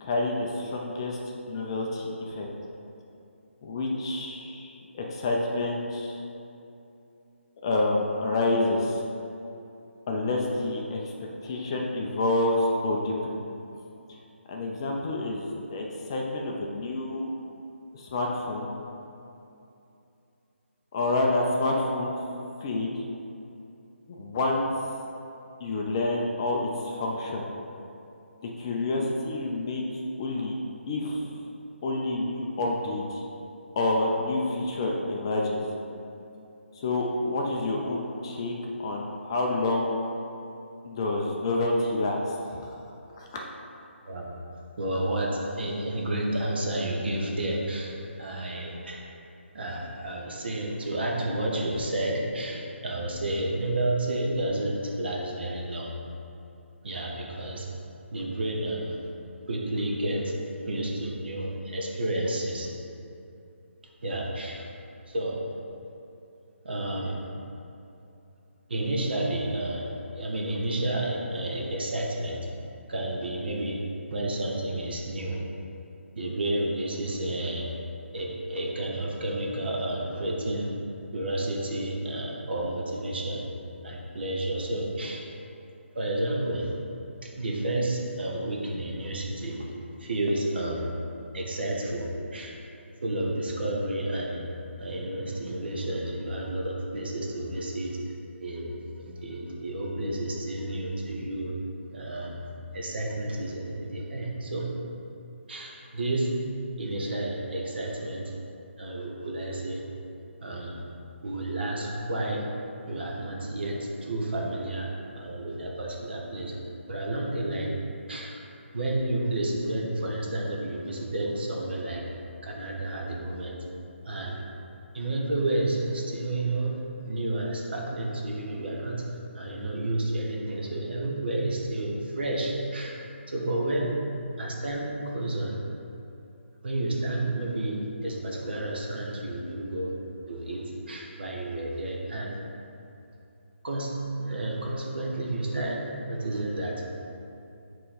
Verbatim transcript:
carry the strongest novelty effect, which excitement um, rises unless the expectation evolves or deepens. An example is the excitement of a new smartphone, or rather, smartphone fade once you learn all its function. The curiosity remains only if only new update or new feature emerges. So, what is your own take on how long does novelty last? Well, what a, a great answer you gave there. I, uh, I would say to add to what you said, I would say novelty doesn't last very long. Yeah, because the brain um, quickly gets used to new experiences. Yeah, so um, initially, uh, I mean, initial uh, excitement can be maybe when something is new. The brain releases a, a, a kind of chemical um, creating curiosity uh, or motivation and pleasure. So, for example, the first um, week in a new city feels um, exciteful, full of discovery and uh, you know stimulations. You have a lot of places to visit. The, the, the whole place is still new to you. Um, excitement is in, in the air. So this initial excitement, uh, would I say, um, will last while you are not yet too familiar uh, with that particular place. But along the line, when new places, when for instance maybe you visited somewhere like Canada at the moment, and you know everywhere is still you know new and sparkling to you, you are not uh, you know used to anything, so everywhere is still fresh. So, but when as time goes on, when you start maybe this particular restaurant you do go to eat while you were there, and cons- uh, consequently you start noticing that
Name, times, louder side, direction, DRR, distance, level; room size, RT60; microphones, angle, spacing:
voice 1, 0.0-2.5 3.6-6.2 7.6-9.0 10.1-11.1 11.4-13.4 14.1-14.2 14.5-17.3 17.9-18.7 20.9-22.1 22.6-23.1 24.1-24.7 25.6-27.4 28.4-29.9 30.2-30.6 30.9-31.4 31.8-33.2 33.8-35.6 36.7-40.0 40.8-42.7 43.2-43.4, left 2 dB, 25° left, -1 dB, 0.4 m, -28 dB
voice 2, 44.8-49.0 49.5-55.9 56.8-57.7 58.1-59.0 59.5-60.3 60.7-62.7 64.0-64.7 65.1-65.4 66.6-67.3 68.7-72.5 72.9-73.8 74.1-75.4 76.1-77.8 78.1-80.7 81.1-83.5 83.8-85.2 85.9-86.7 87.2-89.7 90.0-90.9 91.3-92.6 93.0-94.5 94.8-98.1 98.4-101.5 101.9-102.5 102.7-104.8 105.5-106.4 106.8-108.3 108.8-109.9 110.4-110.8 111.2-112.5 112.8-116.5 116.9-117.8 118.1-118.4 118.7-122.1 122.4-123.6 124.0-124.4 124.9-129.1 129.3-133.0 133.3-133.9 134.4-135.6 136.6-139.9 140.3-142.4 143.6-146.9, right 1 dB, 50° right, -1 dB, 1.0 m, -31 dB
7.4 x 3.1 x 4.1 m, 2.7 s
figure-of-eight pair, 150°, 7 cm